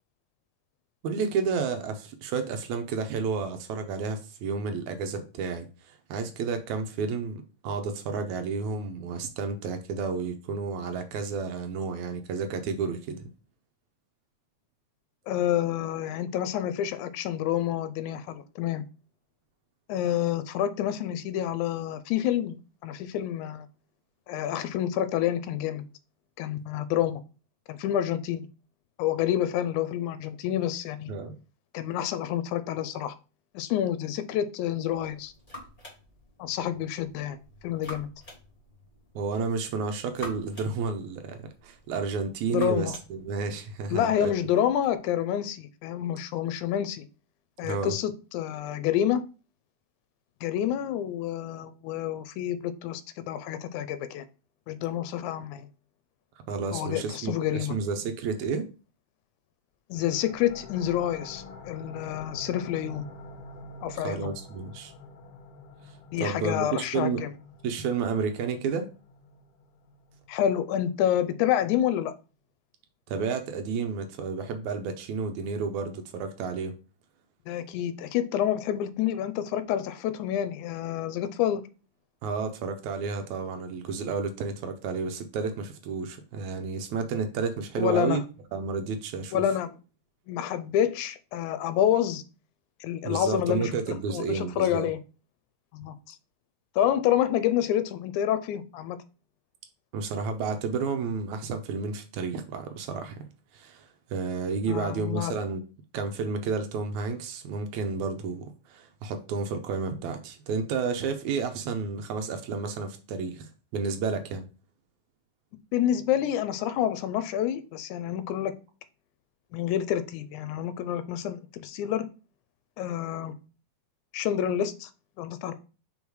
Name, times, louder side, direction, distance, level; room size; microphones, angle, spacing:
voice 1, 1.0-13.3 31.1-31.3 39.2-44.3 47.6-47.9 56.5-58.7 64.0-64.9 66.2-67.2 67.6-68.9 73.1-76.7 82.2-88.2 88.5-89.4 93.0-94.9 99.9-103.2 103.5-105.6 105.9-114.4, right 5 dB, 75° right, 2.1 m, -31 dB
voice 2, 15.3-18.8 19.9-23.7 24.3-25.8 26.4-27.2 27.7-28.5 29.0-31.1 31.7-33.1 33.5-35.3 36.4-37.4 37.6-38.1 42.5-42.9 43.9-47.1 47.6-49.2 50.4-54.2 54.7-55.7 56.7-57.7 59.9-63.1 63.8-64.3 66.1-67.3 70.3-72.1 77.5-81.6 87.8-88.2 89.3-89.8 90.3-92.2 92.8-95.0 95.7-96.2 96.8-99.0 104.7-105.3 115.7-118.5 119.5-122.1 122.8-123.3 124.1-124.9 125.2-125.5, left 11 dB, 85° left, 2.1 m, -28 dB
sound 1, 34.8-44.9, left 1 dB, 15° left, 2.6 m, -48 dB
sound 2, 59.9-71.3, left 2 dB, 70° left, 1.9 m, -47 dB
5.5 x 4.2 x 4.7 m
omnidirectional pair, 3.5 m